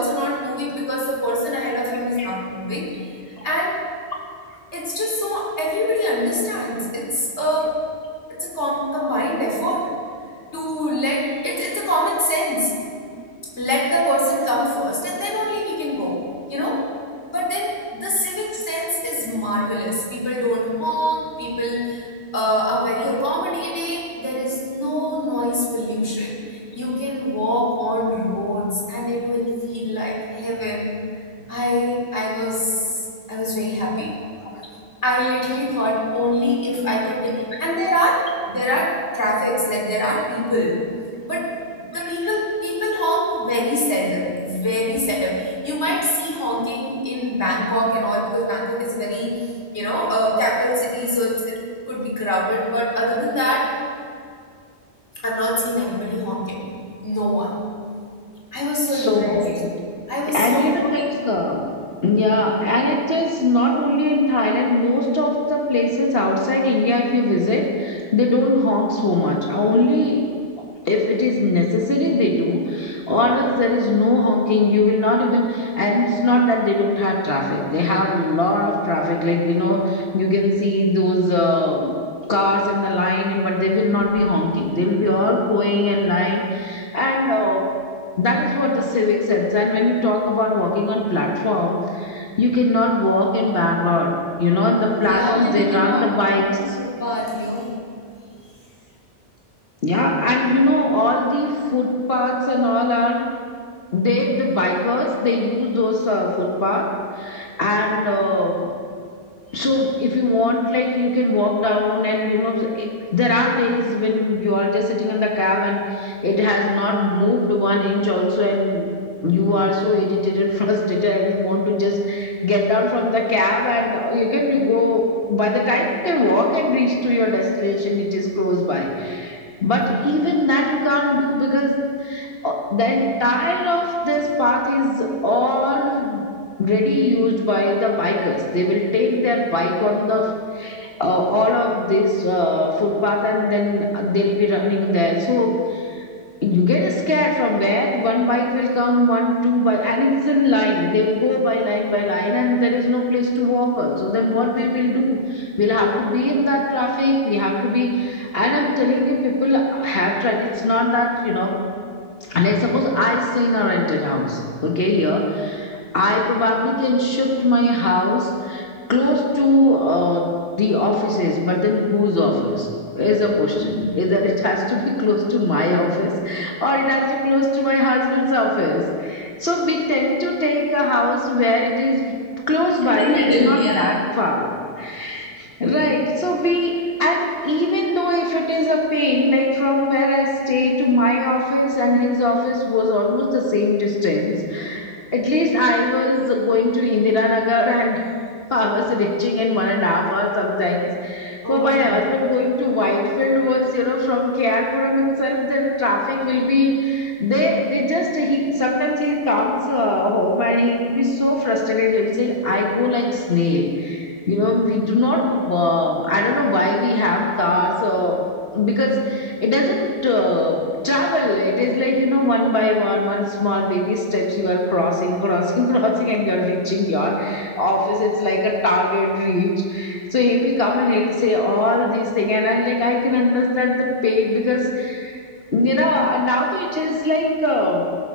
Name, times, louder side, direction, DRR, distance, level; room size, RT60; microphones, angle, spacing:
voice 1, 0.0-2.9 3.4-3.8 4.7-7.7 8.3-9.9 10.5-12.7 13.6-16.9 17.3-31.0 31.5-33.0 33.3-34.2 35.0-40.8 41.2-49.5 49.7-51.6 51.9-53.8 55.2-56.7 57.0-57.6 58.5-59.4 60.1-61.2 83.8-84.2 95.0-97.8 109.5-109.6 173.6-174.0 182.8-184.0 201.4-201.9, left 1 dB, 80° left, -2 dB, 3.5 m, -23 dB
voice 2, 58.9-59.7 60.3-61.6 62.0-70.2 70.8-81.9 82.3-87.6 88.2-96.8 99.8-103.3 103.9-108.7 109.5-112.9 113.1-118.9 119.2-131.7 132.0-136.2 136.6-146.1 146.4-161.6 162.3-172.7 172.9-182.1 182.5-198.0 198.5-218.2 218.5-235.2 235.5-237.9, left 2 dB, 60° left, -1 dB, 1.7 m, -20 dB
17.0 x 9.8 x 6.3 m, 2.2 s
omnidirectional pair, 1.2 m